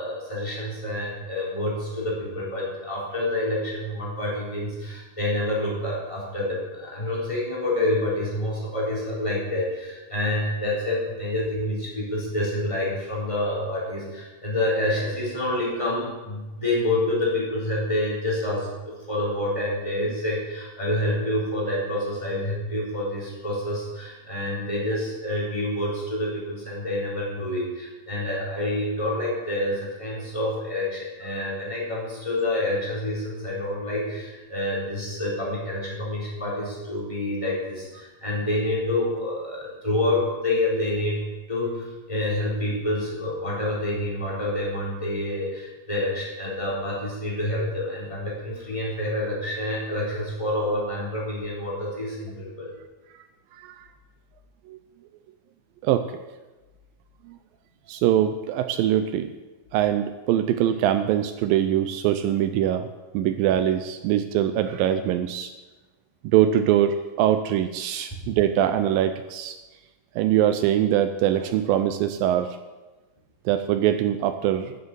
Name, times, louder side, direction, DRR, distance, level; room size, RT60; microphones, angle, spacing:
voice 1, 0.0-52.7, left 1 dB, 10° left, -6 dB, 3.4 m, -28 dB
voice 2, 53.5-53.9 54.7-54.8 55.8-56.2 57.3-57.4 57.9-59.3 59.7-62.9 63.1-65.5 66.2-69.6 70.2-72.6 73.5-74.8, right 11 dB, 80° right, 10 dB, 2.1 m, -23 dB
10.5 x 7.6 x 8.0 m, 1.2 s
omnidirectional pair, 4.4 m